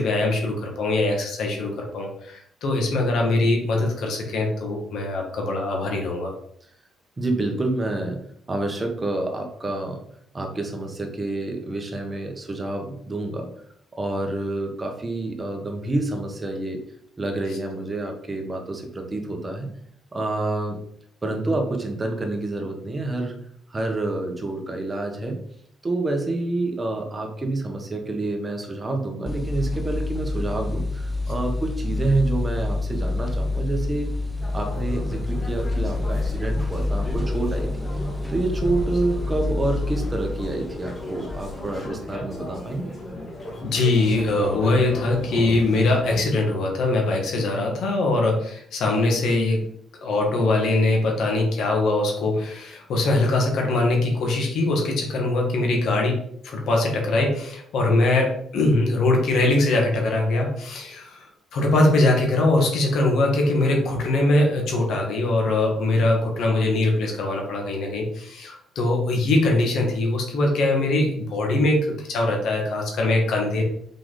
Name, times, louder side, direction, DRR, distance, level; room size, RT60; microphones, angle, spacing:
voice 1, 0.0-6.3 43.6-49.6 50.0-56.2 56.4-73.6, left 2 dB, 75° left, 1 dB, 2.0 m, -22 dB
voice 2, 7.2-10.0 10.3-13.5 14.0-16.8 17.2-19.7 20.1-20.8 21.2-23.4 23.7-25.4 25.8-34.2 34.5-42.9, right 2 dB, 25° right, 3 dB, 1.4 m, -28 dB
sound 1, 29.3-41.9, left 2 dB, 10° left, 0.8 m, -27 dB
sound 2, 34.4-46.2, left 1 dB, 30° left, 2.1 m, -36 dB
5.8 x 5.1 x 4.1 m, 0.67 s
cardioid pair, 90°, 0 cm